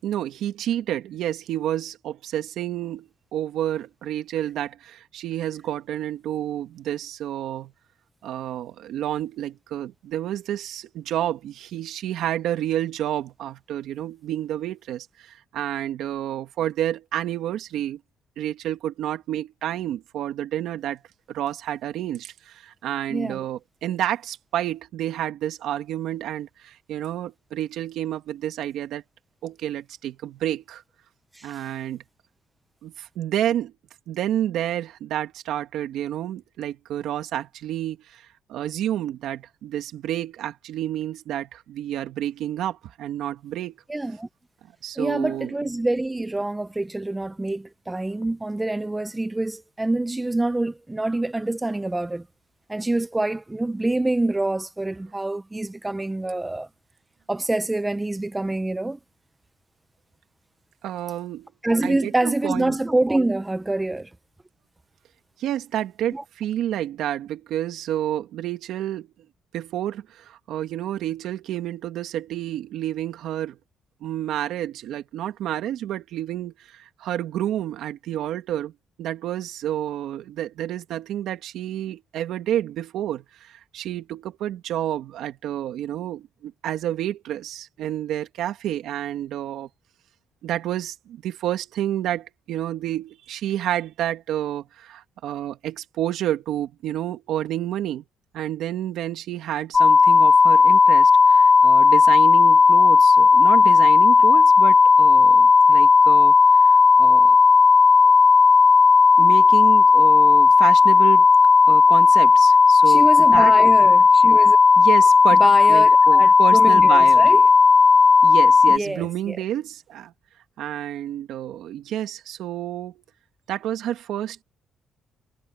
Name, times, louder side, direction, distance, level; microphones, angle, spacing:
voice 1, 0.0-7.7 8.2-18.0 18.4-21.0 21.3-29.0 29.4-30.8 31.4-32.0 32.8-33.7 34.1-43.7 44.8-45.5 60.8-61.5 61.8-62.8 65.4-69.1 69.5-73.6 74.0-78.7 79.0-89.7 90.4-98.0 98.3-107.4 109.2-111.3 111.7-113.5 114.8-115.4 115.7-117.2 118.2-120.1 120.6-123.0 123.5-124.4, right 12 dB, 85° right, 2.3 m, -29 dB
voice 2, 23.1-23.4 31.3-31.5 43.9-44.3 45.0-52.2 52.7-56.7 57.3-59.0 61.6-64.1 66.1-66.2 112.9-114.6 115.3-117.4 118.7-119.4, right 2 dB, 15° right, 0.7 m, -26 dB
sound 1, 99.7-118.8, left 5 dB, 35° left, 0.5 m, -14 dB
cardioid pair, 90°, 0 cm